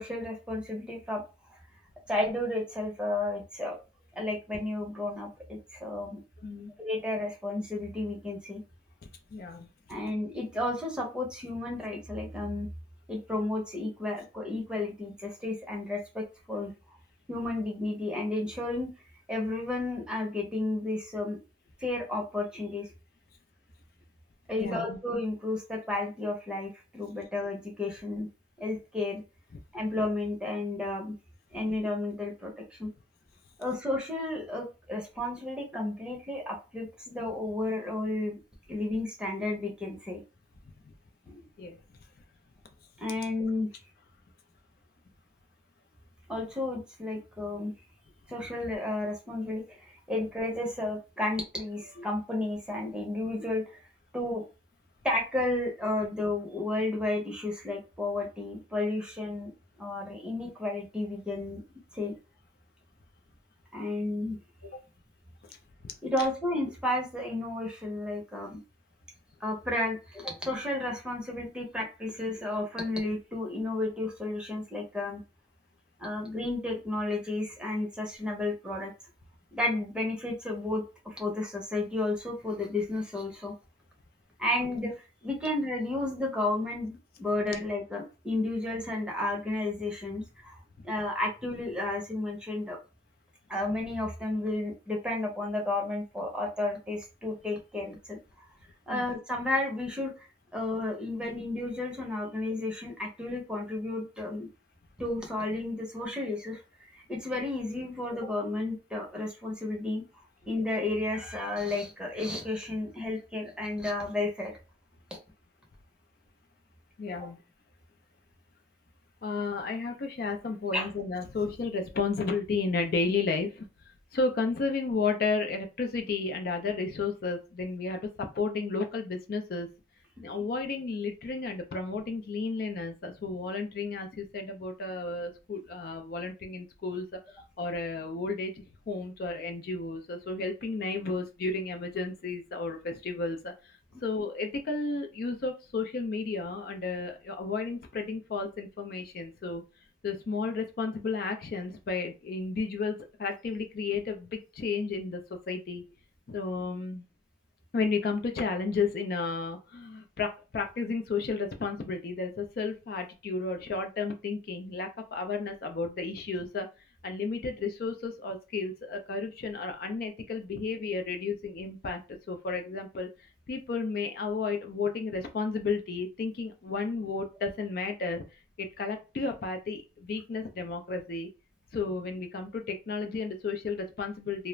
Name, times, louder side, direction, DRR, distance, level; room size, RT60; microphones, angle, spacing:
voice 1, 0.0-1.6 2.1-3.8 4.2-6.2 6.8-8.6 9.9-12.7 13.1-16.7 17.3-18.9 19.3-21.4 21.8-22.9 24.5-28.3 28.6-29.2 29.7-31.1 31.5-32.9 33.6-38.3 38.7-40.2 41.3-41.4 43.0-43.7 46.3-47.7 48.3-53.8 54.1-54.5 55.0-59.5 59.8-61.6 61.9-62.1 63.7-64.4 66.0-68.6 69.4-75.2 76.0-78.9 79.5-83.5 84.4-92.8 93.5-98.2 98.9-100.3 100.5-104.5 105.0-114.6 120.7-120.9, left 2 dB, 5° right, -1 dB, 0.6 m, -32 dB
voice 2, 6.4-6.7 9.3-9.7 24.6-25.0 41.6-41.8 65.5-65.6 65.8-65.9 98.9-99.0 117.0-117.4 119.2-129.7 130.2-138.5 138.9-149.6 150.0-155.8 156.3-157.0 157.7-166.7 167.0-181.3 181.7-184.5, left 4 dB, 55° left, 4 dB, 0.3 m, -33 dB
2.3 x 2.0 x 3.0 m, 0.31 s
head